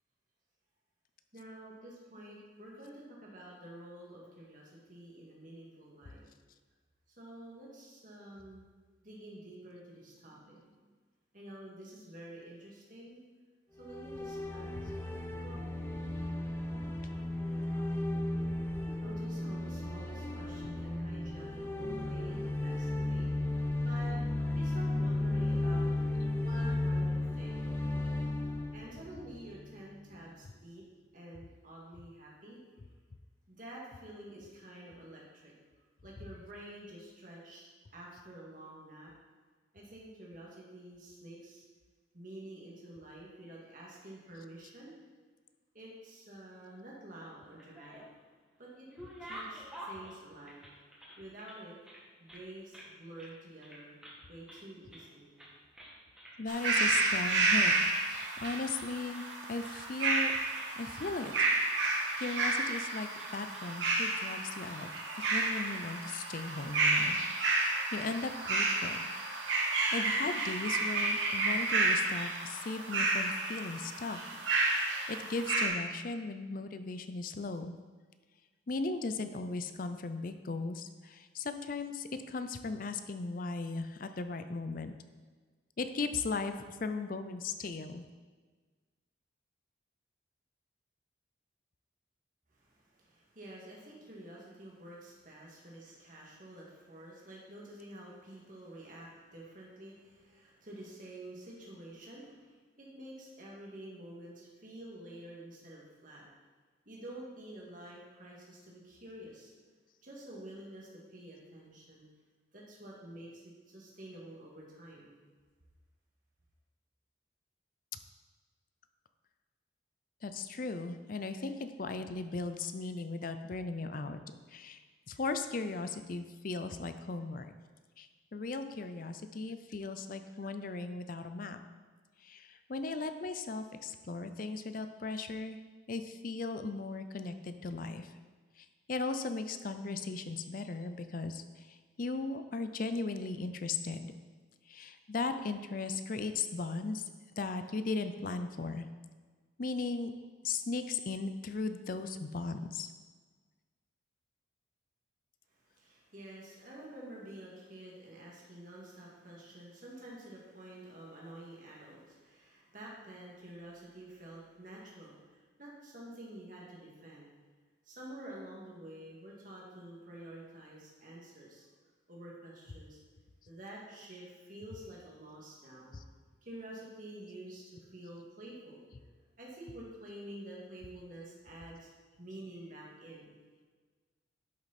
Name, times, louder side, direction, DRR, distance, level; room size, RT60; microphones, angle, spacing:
voice 1, 1.3-6.3 7.2-8.7 9.0-10.8 11.3-13.2 13.8-14.9 15.4-15.8 16.7-16.9 17.7-17.9 18.8-23.3 23.8-24.2 24.6-25.9 26.4-27.7 28.7-30.8 31.1-32.6 33.5-35.5 36.0-39.1 39.7-41.6 42.1-45.0 45.7-48.0 48.6-48.9 49.2-50.6 51.2-51.8 52.2-53.9 54.3-55.4 92.5-102.5 102.8-106.2 106.9-109.5 110.0-112.1 112.5-115.2 155.7-165.2 165.6-167.3 167.8-171.7 172.1-173.0 173.5-176.0 176.4-178.8 179.4-181.9 182.2-183.4, right 1 dB, 45° right, -4 dB, 2.1 m, -49 dB
sound 1, 13.8-29.9, left 2 dB, 10° left, 0.7 m, -34 dB
sound 2, 47.4-48.3 48.6-51.6 51.8-52.9 53.2-53.4 53.6-54.2 54.5-55.1 55.4-56.4 56.6-56.8 57.1-57.2 57.5-58.1 58.4-60.3 60.5-60.7 61.0-61.9 62.3-62.5 62.7-62.9 63.2-63.8 64.1-64.2 65.2-65.5, equal, 5° right, 1.9 m, -50 dB
voice 2, 56.4-57.7 58.4-60.3 60.8-61.3 61.8-64.9 65.2-69.0 69.5-74.2 74.8-77.7 78.7-84.9 85.8-86.5 86.8-88.0 120.2-124.2 124.5-124.8 125.1-127.5 128.0-128.1 128.3-131.6 132.2-135.6 135.9-138.1 138.9-141.4 142.0-144.1 144.7-147.0 147.4-148.9 149.6-150.1 150.4-152.9 175.9-176.0, left 3 dB, 45° left, 9 dB, 0.5 m, -37 dB
sound 3, 56.5-75.7, right 3 dB, 75° right, 2.3 m, -31 dB
11.0 x 6.4 x 4.3 m, 1.4 s
head